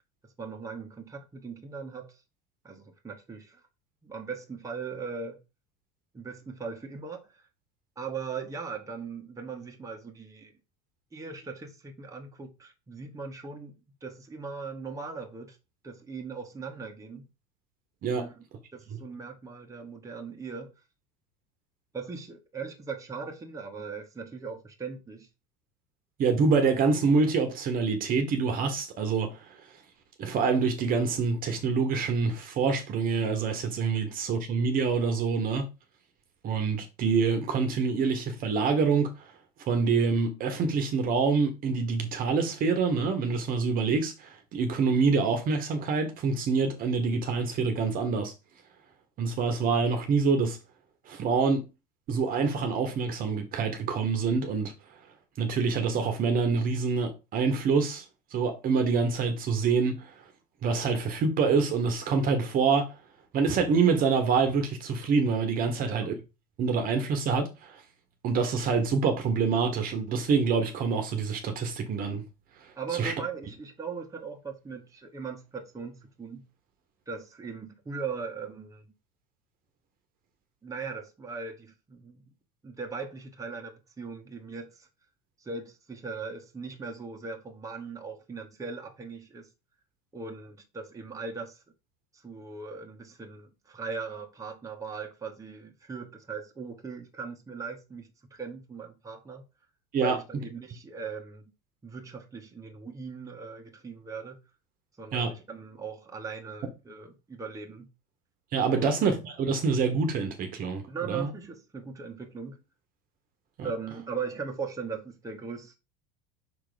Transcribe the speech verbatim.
dass man noch langen Kontakt mit den Kindern hat. Also natürlich am besten Fall, äh, im besten Fall für immer. Aber ja, dann, wenn man sich mal so die Ehestatistiken anguckt, sieht man schon, dass es immer normaler wird, dass Ehen auseinandergehen. Ja. Das ist so ein Merkmal der modernen Ehe. Was ich ehrlich gesagt schade finde, aber es ist natürlich auch verständlich. Ja, du bei der ganzen Multi-Optionalität, die du hast, also vor allem durch die ganzen technologischen Vorsprünge, sei es jetzt irgendwie Social Media oder so, ne? Und die kontinuierliche Verlagerung von dem öffentlichen Raum in die digitale Sphäre, ne? Wenn du das mal so überlegst, die Ökonomie der Aufmerksamkeit funktioniert an der digitalen Sphäre ganz anders. Und zwar, es war ja noch nie so, dass Frauen so einfach an Aufmerksamkeit gekommen sind, und natürlich hat das auch auf Männer einen riesen Einfluss, so immer die ganze Zeit zu sehen, was halt verfügbar ist, und es kommt halt vor, man ist halt nie mit seiner Wahl wirklich zufrieden, weil man die ganze Zeit halt andere Einflüsse hat, und das ist halt super problematisch, und deswegen, glaube ich, kommen auch so diese Statistiken dann Aber zustande. wobei, ich, ich glaube, es hat auch was mit Emanzipation zu tun, dass eben früher, ähm, naja, das war die, der weibliche Teil einer Beziehung eben jetzt selbstsicherer ist, nicht mehr so sehr vom Mann auch finanziell abhängig ist, und dass eben all das zu ein bisschen freierer Partnerwahl quasi führt. Das heißt, oh, okay, ich kann es mir leisten, mich zu trennen von meinem Partner, weil ich Ja, dann eben nicht ähm, wirtschaftlich in den Ruin äh, getrieben werde, sondern ja, ich kann auch alleine äh, überleben. ja, aber das ist eine, aber das ist eine sehr gute Entwicklung, Na, oder? natürlich ist es eine gute Entwicklung, Ja. ähm, aber ich kann mir vorstellen, dass es der größ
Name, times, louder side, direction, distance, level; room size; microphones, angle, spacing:
voice 1, 0.4-2.2 2.6-3.6 4.0-5.4 6.1-7.4 7.9-10.5 11.1-13.7 14.0-15.6 15.8-17.3 18.1-18.4 18.7-20.7 21.9-25.3 65.7-66.1 72.8-76.4 77.1-78.8 80.6-82.2 82.6-84.9 85.4-89.5 90.1-91.6 92.1-99.4 100.0-101.4 101.8-104.4 105.0-107.9 108.7-108.9 110.9-112.6 113.6-115.8, right 5 dB, 15° right, 1.8 m, -39 dB
voice 2, 26.2-29.4 30.2-35.7 36.4-39.1 39.7-48.3 49.2-50.6 51.1-51.6 52.1-54.7 55.4-58.0 58.3-60.1 60.6-62.9 63.3-66.1 66.6-67.8 68.2-72.2 73.0-73.1 99.9-100.2 105.1-105.3 108.5-111.3 113.6-113.7, right 5 dB, 45° right, 1.6 m, -26 dB
6.0 x 3.8 x 5.2 m
supercardioid pair, 110°, 20 cm